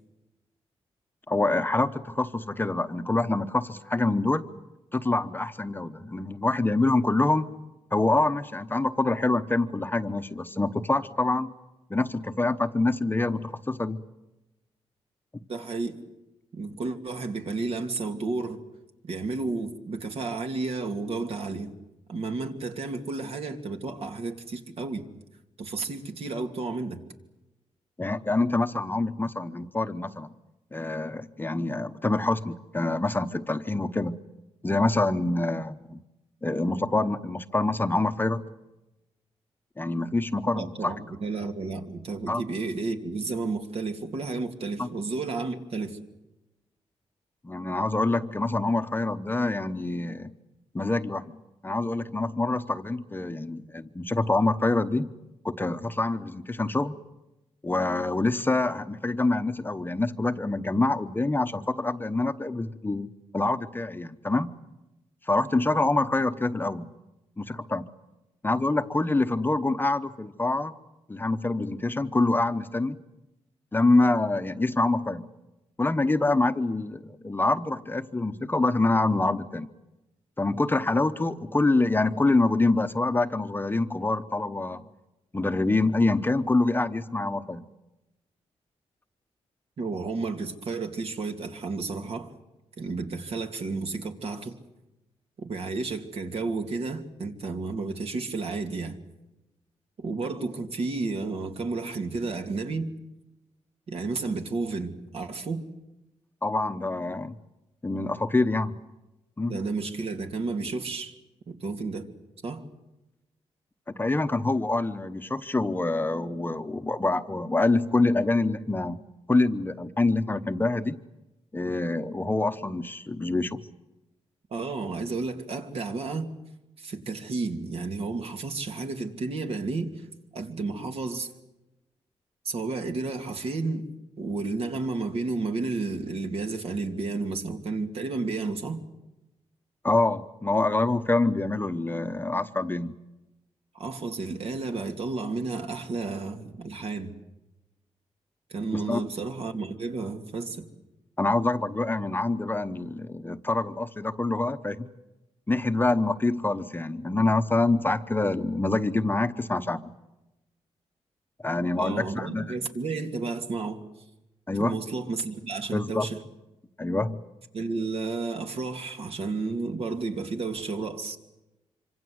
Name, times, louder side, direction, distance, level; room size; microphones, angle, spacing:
voice 1, 1.3-4.5 4.9-7.5 7.9-11.5 11.9-14.0 28.0-30.3 30.7-34.1 34.6-36.0 36.4-38.5 39.8-40.9 42.3-42.4 44.8-44.9 47.4-50.3 50.7-55.1 55.4-57.0 57.6-63.1 63.3-64.5 65.3-66.9 67.4-67.9 68.4-70.7 71.1-73.0 73.7-75.2 75.8-79.7 80.4-84.8 85.3-87.6 106.4-107.3 107.8-108.7 109.4-109.6 114.0-119.0 119.3-121.0 121.5-123.6 139.8-142.9 148.7-149.0 151.2-154.9 155.5-159.9 161.4-162.6 164.5-164.8 165.7-166.1 166.8-167.2, left 2 dB, 20° left, 1.0 m, -26 dB
voice 2, 15.5-15.9 16.5-18.6 19.0-21.8 22.1-25.2 25.6-27.0 40.6-46.0 89.8-92.3 92.8-94.6 95.4-99.0 100.0-102.9 103.9-105.6 109.5-111.1 111.5-112.1 112.4-112.6 124.5-126.3 126.8-130.1 130.3-131.3 132.4-133.8 134.2-138.8 143.7-147.1 148.5-150.7 161.8-163.8 164.6-166.2 167.5-171.2, right 3 dB, 60° right, 2.6 m, -32 dB
26.0 x 25.5 x 7.9 m
cardioid pair, 115°, 11 cm